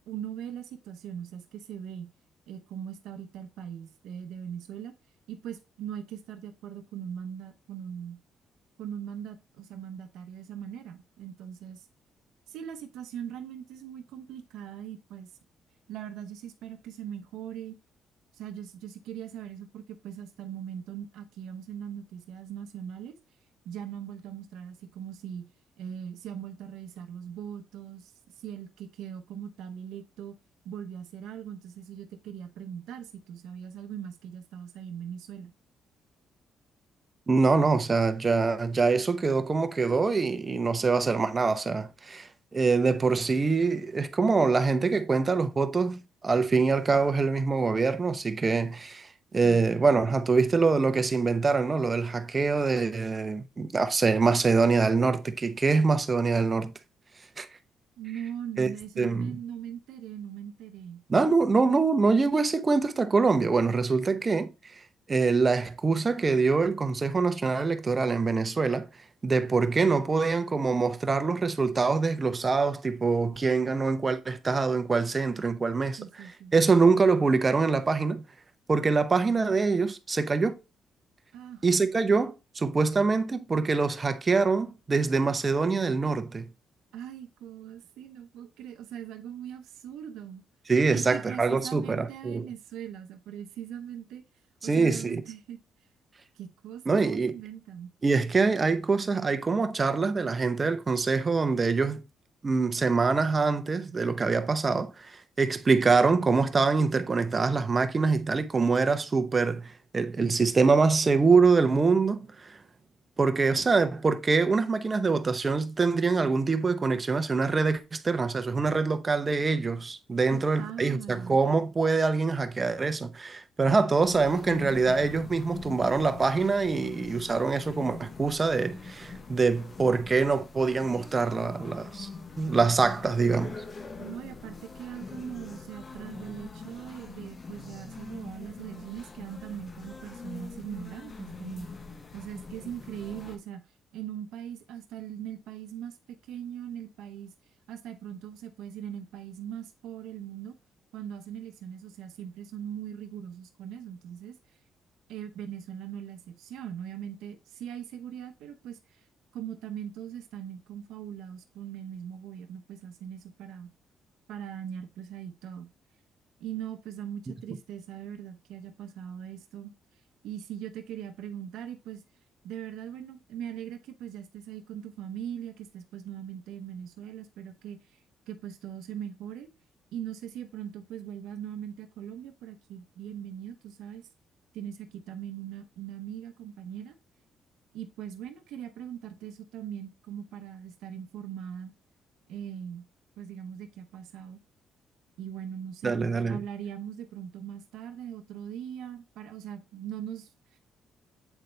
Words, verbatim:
uno ve la situación, o sea, es que se ve eh, cómo está ahorita el país de, de Venezuela y pues no hay que estar de acuerdo con un manda, con un, con un manda, o sea, mandatario de esa manera. Entonces, sí, la situación realmente es muy complicada y pues la verdad yo sí espero que se mejore. O sea, yo, yo sí quería saber eso porque pues hasta el momento aquí vamos en las noticias nacionales, ya no han vuelto a mostrar así como si eh, se han vuelto a revisar los votos, si el que quedó como tal electo volvió a hacer algo. Entonces eso yo te quería preguntar si tú sabías algo y más que ya estabas ahí en Venezuela. No, no, o sea, ya, ya eso quedó como quedó y, y no se va a hacer más nada. O sea, eh, de por sí es como la gente que cuenta los votos, al fin y al cabo es el mismo gobierno, así que, eh, bueno, ajá, tuviste lo, lo que se inventaron, ¿no? Lo del hackeo de, no sé, Macedonia del Norte. ¿Qué, qué es Macedonia del Norte? No, no, de eso Este, no me, no me enteré, no me enteré. No, no, no, no, no llegó ese cuento hasta Colombia. Bueno, resulta que eh, la excusa que dio el Consejo Nacional Electoral en Venezuela de por qué no podían como mostrar los resultados desglosados, tipo quién ganó en cuál estado, en cuál centro, en cuál mesa, Sí, sí, sí. eso nunca lo publicaron en la página porque la página de ellos se cayó. Ah, Y se cayó supuestamente porque los hackearon desde Macedonia del Norte. ay, ¿cómo así? No puedo creer. O sea, es algo muy absurdo. Sí, Y que exacto, es algo súper precisamente a absurdo. Venezuela, o sea, precisamente, o sea, Sí, sí. realmente, qué cosa, ¿No? cómo se Y, inventan. Y es que hay, hay cosas, hay como charlas de la gente del consejo donde ellos, mm, semanas antes de lo que había pasado, explicaron cómo estaban interconectadas las máquinas y tal, y cómo era súper el, el sistema más seguro del mundo. Porque, o sea, ¿por qué unas máquinas de votación tendrían algún tipo de conexión hacia una red externa? O sea, eso es una red local de ellos, dentro del país. O sea, Total. ¿cómo puede alguien hackear eso? Pero ajá, todos sabemos que en realidad ellos mismos tumbaron la página y, usaron eso como excusa de, de por qué no podían mostrar la- las, las actas, digamos. No, y aparte quedan como, o sea, tras del hecho de, de, pues de haberse robado las elecciones, quedan también como personas ignorantes, como, o sea, es que es increíble, o sea, en un país, hasta en el país más pequeño, en el país, hasta de pronto se puede decir en el país más pobre del mundo, cuando hacen elecciones, o sea, siempre son muy rigurosos con eso, entonces, eh, Venezuela no es la excepción. Obviamente sí hay seguridad, pero pues como también todos están confabulados con el mismo gobierno, pues hacen eso para, para dañar pues ahí todo. Y no, pues da mucha tristeza de verdad que haya pasado esto. Y sí, yo te quería preguntar y pues de verdad, bueno, me alegra que pues ya estés ahí con tu familia, que estés pues nuevamente en Venezuela, espero que, que pues todo se mejore. Y no sé si de pronto pues vuelvas nuevamente a Colombia, por aquí, bienvenido, tú sabes, tienes aquí también una, una amiga, compañera. Y pues bueno, quería preguntarte eso también, como para estar informada, eh, pues digamos de qué ha pasado. Y bueno, no sé, Dale, dale. hablaríamos de pronto más tarde, otro día, para, o sea, no nos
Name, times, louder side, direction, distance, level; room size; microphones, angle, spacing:
voice 1, 0.1-2.1 2.5-4.9 5.3-8.2 8.8-11.9 12.5-15.3 15.9-17.7 18.3-23.2 23.6-25.5 25.8-30.3 30.6-35.5 58.0-61.0 76.0-76.5 81.3-81.6 86.9-90.4 90.9-94.2 94.6-95.6 96.3-97.9 120.3-121.4 134.0-141.7 142.1-143.7 143.9-147.3 147.7-150.5 150.9-154.3 155.1-159.1 159.3-163.7 164.3-165.7 166.4-169.7 170.2-172.0 172.4-178.0 178.3-179.5 179.9-184.0 184.5-187.0 187.7-191.7 192.3-192.9 193.2-194.4 195.2-196.0 196.2-200.6, right 9 dB, 85° right, 0.7 m, -40 dB
voice 2, 37.3-49.1 49.3-56.7 57.4-57.5 58.6-58.7 59.0-59.3 61.1-64.5 65.1-68.9 69.2-76.0 76.5-78.2 78.7-80.6 81.6-86.5 90.7-92.5 94.6-95.2 96.9-97.3 98.0-102.0 102.4-112.6 113.2-132.1 132.4-133.6 195.8-196.4, right 4 dB, 30° right, 0.7 m, -24 dB
sound 1, 124.0-143.4, left 4 dB, 35° left, 0.9 m, -43 dB
8.1 x 4.0 x 3.3 m
cardioid pair, 90°, 0 cm